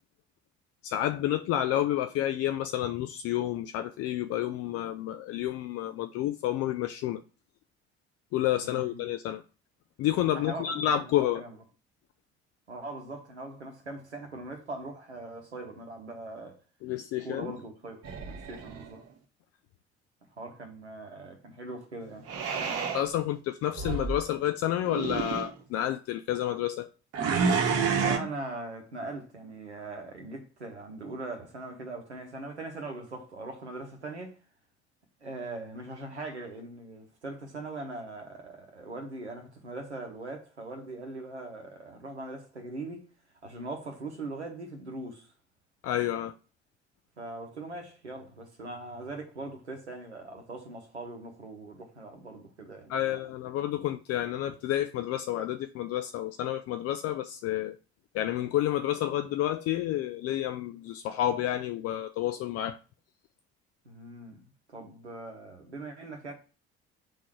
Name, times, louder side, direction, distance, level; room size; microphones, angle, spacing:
voice 1, 0.8-7.2 8.3-9.4 10.0-11.4 16.8-17.5 22.9-26.9 45.8-46.3 52.9-57.8 58.1-62.8, left 12 dB, 50° left, 0.5 m, -30 dB
voice 2, 8.6-9.0 10.3-11.5 12.7-16.6 17.2-19.0 20.4-22.3 27.8-34.4 35.2-43.1 43.4-45.3 47.2-53.1 63.8-66.3, right 2 dB, 85° right, 0.9 m, -41 dB
sound 1, 18.0-18.9 22.3-23.1 23.7-24.2 24.8-25.5 27.1-28.2, right 5 dB, 45° right, 1.1 m, -29 dB
5.1 x 3.7 x 5.8 m
figure-of-eight pair, 50°, 33 cm